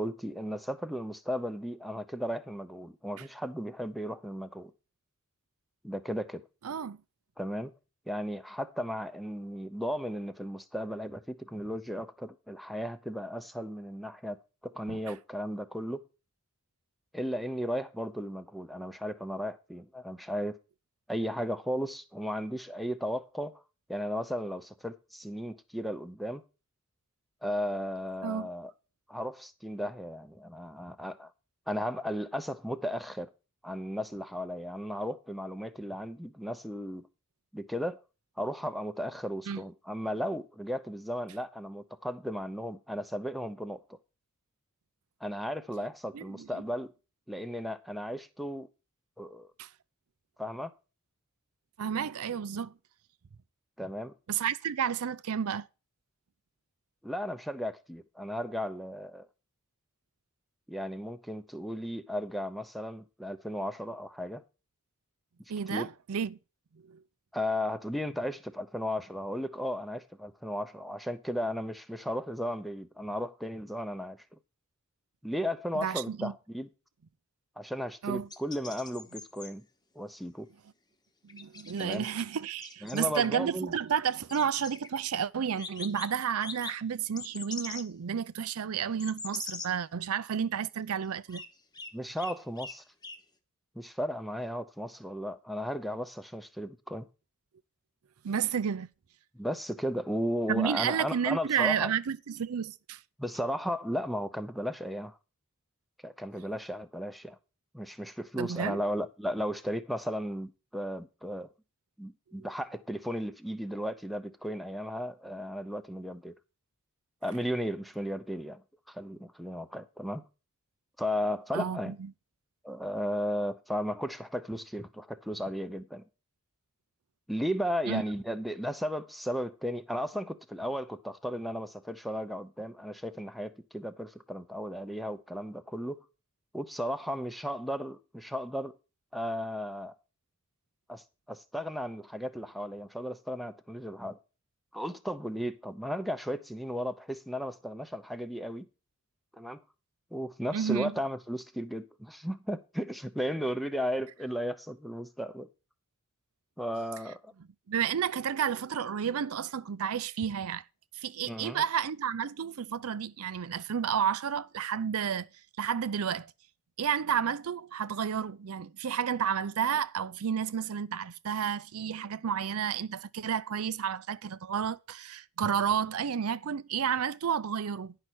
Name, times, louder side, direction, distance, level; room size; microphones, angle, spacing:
voice 1, 0.0-4.7 5.8-6.4 7.4-7.7 8.1-14.4 14.6-16.0 17.1-20.6 21.1-23.6 23.9-26.4 27.4-28.7 29.1-31.3 31.7-33.3 33.6-37.1 37.5-38.0 38.4-44.0 45.2-46.9 47.3-48.7 49.2-49.5 50.4-50.7 53.8-54.1 57.0-59.3 60.7-64.4 65.7-65.9 67.3-74.2 75.2-76.7 77.6-79.6 80.0-80.5 81.8-82.1 82.8-83.7 91.9-92.8 93.8-97.1 99.3-101.9 103.2-105.1 106.0-107.4 107.7-111.5 112.0-116.3 117.2-118.6 118.9-120.2 121.0-121.9 122.6-126.0 127.3-136.0 136.5-138.7 139.1-139.9 140.9-144.2 144.7-148.7 149.4-149.6 150.1-155.5 156.6-157.3 161.3-161.6, equal, ahead, 0.7 m, -35 dB
voice 2, 6.6-7.0 14.9-15.0 28.2-28.5 39.5-39.6 46.1-46.5 49.6-49.7 51.8-52.7 54.3-55.7 65.5-66.4 66.9-67.0 75.8-76.3 78.0-78.3 81.3-91.4 98.2-98.9 100.5-103.0 108.4-108.8 112.4-112.5 121.5-122.1 127.9-128.0 150.5-150.9 157.7-160.6 160.9-165.3 165.6-166.3 166.8-177.9, right 8 dB, 85° right, 0.5 m, -31 dB
sound 1, 78.3-79.5 81.3-82.2 82.5-83.4 84.3-85.1 85.6-86.1 86.4-86.7 87.2-87.8 88.5-88.6 89.0-89.7 91.3-91.5 91.7-91.9 92.2-92.7 93.0-93.2, left 4 dB, 20° left, 1.0 m, -42 dB
10.5 x 5.7 x 6.2 m
head